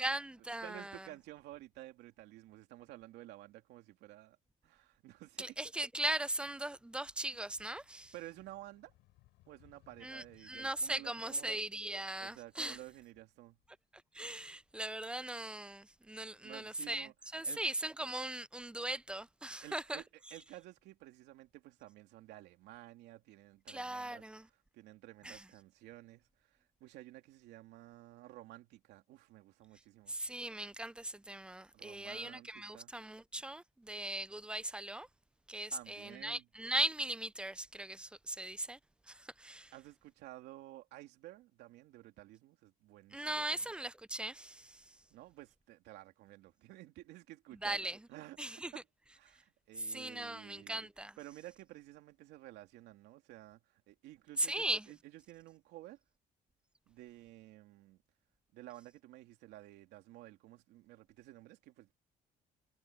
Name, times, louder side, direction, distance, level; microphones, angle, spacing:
voice 1, 0.0-1.1 5.4-8.1 10.0-12.8 14.1-20.0 23.7-24.5 25.2-25.5 30.1-35.1 35.5-38.8 39.1-39.7 43.1-45.0 47.6-48.1 48.4-48.8 49.8-51.2 54.4-54.9, right 1 dB, 5° right, 0.5 m, -39 dB
voice 2, 0.6-4.4 4.6-5.5 8.1-8.9 9.5-11.6 12.2-13.6 16.4-17.1 17.4-17.6 19.6-20.0 20.3-24.2 24.7-30.2 31.7-32.9 35.7-36.4 39.7-43.6 45.1-48.4 48.7-48.8 49.2-50.9 51.2-56.0 56.9-58.0 58.5-61.9, right 16 dB, 85° right, 2.9 m, -53 dB
sound 1, 6.1-14.2 14.5-15.7, left 18 dB, 90° left, 6.6 m, -70 dB
cardioid pair, 110°, 17 cm